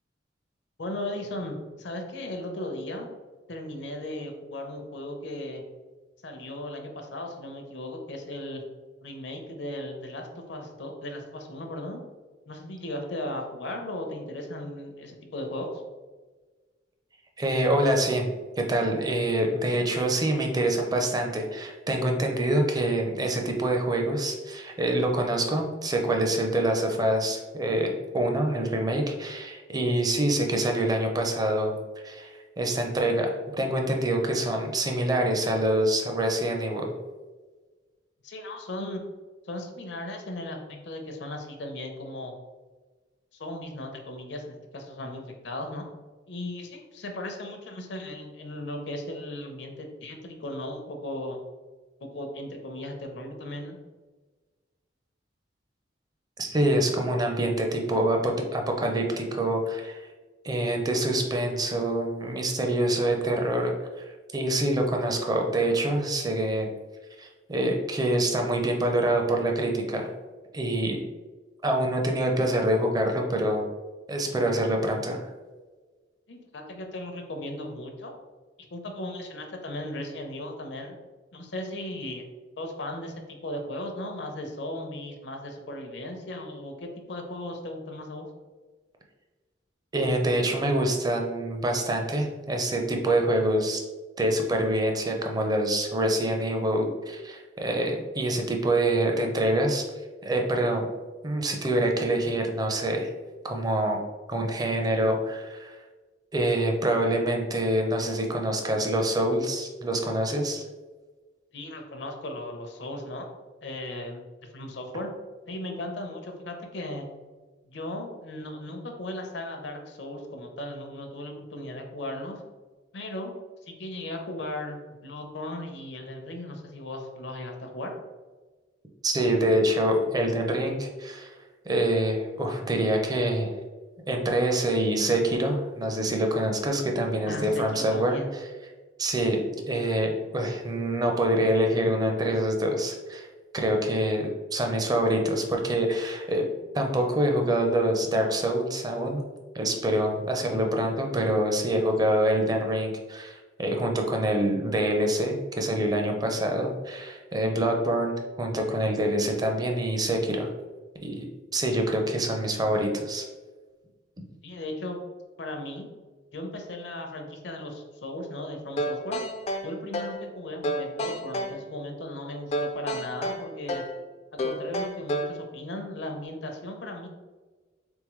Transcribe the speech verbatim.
Bueno, Edison, ¿sabes qué? El otro día terminé de jugar un juego que salió el año pasado, si no me equivoco, que es el remake del The Last of Us dos, de Last of Us uno, perdón. No sé si llegaste a jugarlo o te interesan ese tipo de juegos. Eh, hola, sí, ¿qué tal? Eh, de hecho, sí, me interesan bastante. Tengo entendido que ese tipo de juegos eh, lo conozco, sé cuál es el de Last of Us eh, uno, el remake, y sí, sé que salió el año pasado esta entrega. Tengo entendido que son similares a los Resident Evil. Sí, ¿no? Son, son similares en el aspecto de que son así también como zombies, ¿no? Entre comillas, en este caso son infectados, ¿no? Y sí, se parece mucho en, ese- en, en lo que es el ambiente tétrico, ¿no? Un poco, poco entre comillas, de terror también. Sí, es como un ambiente tipo apo- apocalíptico, eh, de suspenso, misterioso, de terror. Y sí, lo conozco. De hecho, sé eh, que está muy bien valorado por la crítica. Y aún no he tenido el placer de jugarlo, pero espero hacerlo pronto. Sí, fíjate que te lo recomiendo mucho. Y justo como mencionaste también Resident Evil también, no sé si sos fan de ese tipo de juegos, ¿no? Más de zombies, más de supervivencia, o qué tipo de juegos te gustan más a vos. Eh, de hecho, me gustan bastante este tipo de juegos de supervivencia como los Resident Evil eh, y ese tipo de, de entregas. Eh, pero mm, si tuviera que elegir, no sé, como un género, eh, probablemente, no sé si conozcas los Souls, ¿los conoces? Sí, los conozco, lo- los Souls, ¿no? Eh, de From Software. Sí, me encantan mucho. Fíjate que yo no, nunca jugué la saga Dark Souls como tal, no, no tuve la oportunidad de jugarlos, pero sí que llegué a jugar Bloodborne y Elden Ring. No sé si vos los llegaste a jugar. Sí, de hecho, Elden Ring, eh, uf, diría que entre ese y Sekiro, no sé si lo conozcas, que también es Ah, de From Sekiro Software. también. Sí, eh, uy, no podría elegir uno entre esos dos. Creo que son mis favoritos porque eh, tampoco he jugado los Dark Souls aún. Espero hacerlo pronto, pero sí he jugado Elden Ring eh, junto con el D L C que salió el año pasado, eh, Bloodborne junto con el D L C también y Sekiro. Y sí, yo creo que son mis favoritos. Y de hecho, para mí, yo empecé la franquicia de los Souls, ¿no? De From Software. Yo el primero que jugué fue Bloodborne. En su momento no me gustó para nada porque, al contrario de lo que muchos opinan, la ambientación para mí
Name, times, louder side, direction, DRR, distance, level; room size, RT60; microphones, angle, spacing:
voice 1, 0.8-3.1 3.5-5.6 6.2-8.6 9.0-12.0 12.5-15.8 38.2-39.0 39.4-42.4 43.3-45.9 46.3-51.4 52.0-53.8 76.3-78.1 78.7-80.9 81.3-82.2 82.6-88.3 111.5-113.3 113.6-114.2 114.5-115.1 115.5-117.1 117.6-122.4 122.9-123.3 123.6-127.9 137.3-138.3 164.4-165.1 165.4-165.9 166.3-169.2 169.6-173.8 174.4-177.1, left 1 dB, 70° left, 4 dB, 0.7 m, -36 dB
voice 2, 17.4-18.3 18.6-31.8 32.0-36.9 56.4-60.1 60.4-66.7 67.2-70.1 70.5-71.0 71.6-73.7 74.1-75.2 89.9-93.8 94.2-99.8 100.2-100.9 101.2-103.1 103.4-104.0 104.3-105.8 106.3-110.6 129.0-131.3 131.7-133.5 134.1-138.2 139.0-139.4 139.7-143.3 143.5-146.5 146.7-149.2 149.5-160.5 161.0-161.3 161.5-163.3 164.2-164.3, right 1 dB, 20° right, 2 dB, 0.5 m, -26 dB
sound 1, 168.8-170.2 170.6-171.6 172.5-174.0 174.4-175.4, equal, 35° left, 0.3 m, -30 dB
3.7 x 3.6 x 3.1 m, 1.3 s
head